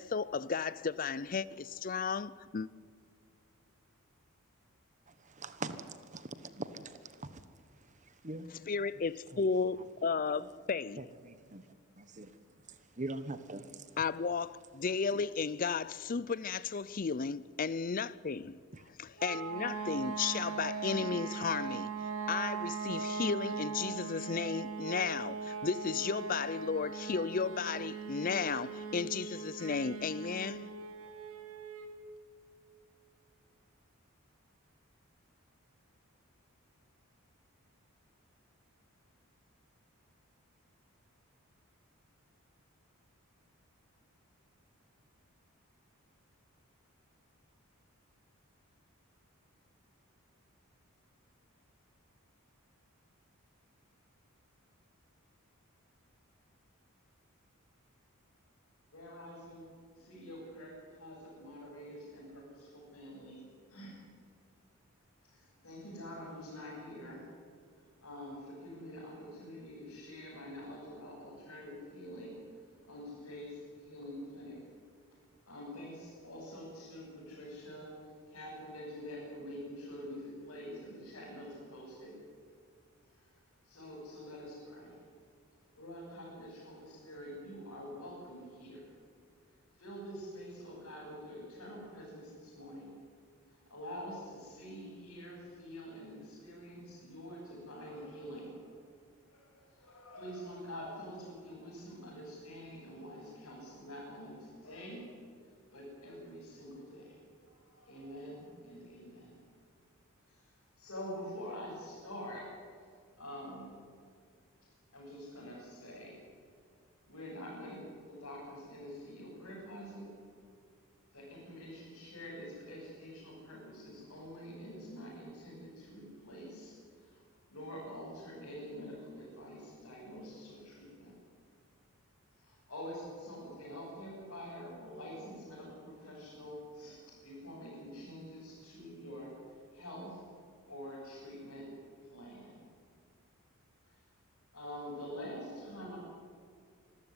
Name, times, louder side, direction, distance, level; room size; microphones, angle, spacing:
voice 1, 0.0-2.7 8.7-11.0 14.0-18.6 19.0-21.9 22.3-30.7, left 5 dB, 40° left, 0.5 m, -34 dB
voice 2, 5.1-7.4 7.9-8.7 9.3-9.4 9.8-9.9 10.3-10.5 11.0-11.7 12.0-12.3 12.7-14.0 15.1-15.2 18.7-18.8, right 2 dB, 35° right, 1.3 m, -44 dB
sound 1, 19.2-32.0, right 5 dB, 75° right, 2.1 m, -40 dB
voice 3, 58.9-59.6 60.1-60.7 61.0-62.4 62.9-63.3 63.7-63.9 65.6-67.2 68.0-72.3 72.9-73.5 73.9-74.5 75.5-77.9 78.3-82.1 83.7-84.9 85.8-88.8 89.8-92.3 92.5-92.9 93.7-98.5 100.2-104.3 104.6-105.0 105.7-107.0 107.9-109.2 110.8-112.4 113.2-113.7 114.9-116.1 117.1-117.8 118.1-120.0 121.1-126.7 127.5-131.1 132.7-137.0 137.2-139.3 139.7-140.1 140.7-141.6 142.1-142.4 144.5-146.0, equal, 65° left, 8.0 m, -46 dB
sound 2, 97.8-99.0 99.3-101.0 104.2-105.4 107.4-108.5, left 1 dB, 85° left, 7.0 m, -58 dB
26.0 x 14.0 x 9.8 m
head